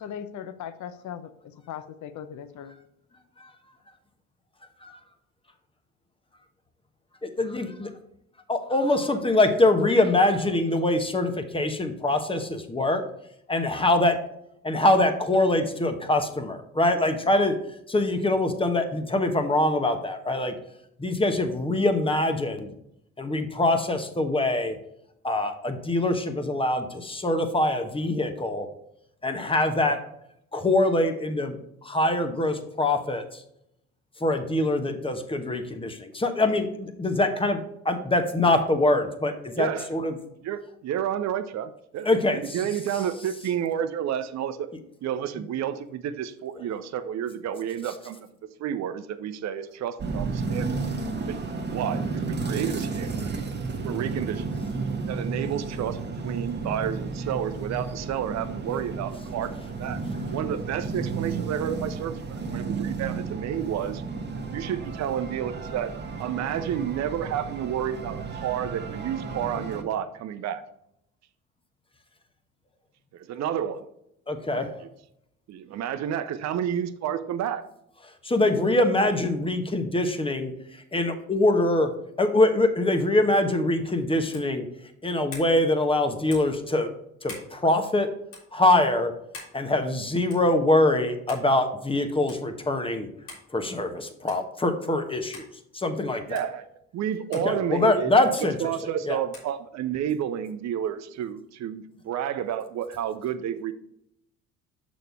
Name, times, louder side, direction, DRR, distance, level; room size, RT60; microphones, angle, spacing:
voice 1, 0.0-2.8, left 9 dB, 55° left, 12 dB, 0.7 m, -39 dB
voice 2, 7.2-7.9 8.5-13.0 13.5-14.2 14.6-17.5 17.9-20.5 21.0-22.7 23.2-24.7 25.2-28.7 29.2-30.0 30.5-31.6 31.8-33.4 34.2-40.2 42.0-42.6 74.3-74.7 78.2-81.9 82.2-84.7 85.0-86.9 87.2-88.1 88.5-89.1 89.5-93.1 93.5-95.5 95.7-96.4 97.4-98.6 99.1-99.2, left 2 dB, 15° left, 7 dB, 1.1 m, -24 dB
voice 3, 39.6-40.0 40.4-44.7 45.0-48.3 48.6-50.8 51.3-51.4 51.7-53.3 53.8-54.7 55.1-60.0 60.3-64.0 64.5-65.9 66.2-70.6 73.1-73.9 74.6-74.7 75.5-77.7 96.3-96.7 96.9-98.1 98.4-103.7, right 9 dB, 50° right, 11 dB, 0.6 m, -30 dB
sound 1, 50.0-69.8, right 4 dB, 30° right, 1.2 m, -32 dB
sound 2, 84.3-84.5 85.3-85.5 86.3-86.6 87.3-87.5 88.3-88.5 89.3-89.6 90.3-90.5 91.3-91.5 92.3-92.4 93.3-93.5 94.3-94.5 95.3-95.5 96.4-96.5 97.3-97.5 98.4-98.5 99.3-99.5, left 3 dB, 90° left, 2.3 m, -43 dB
6.6 x 4.1 x 4.6 m, 0.77 s
hypercardioid pair, 55°, 34 cm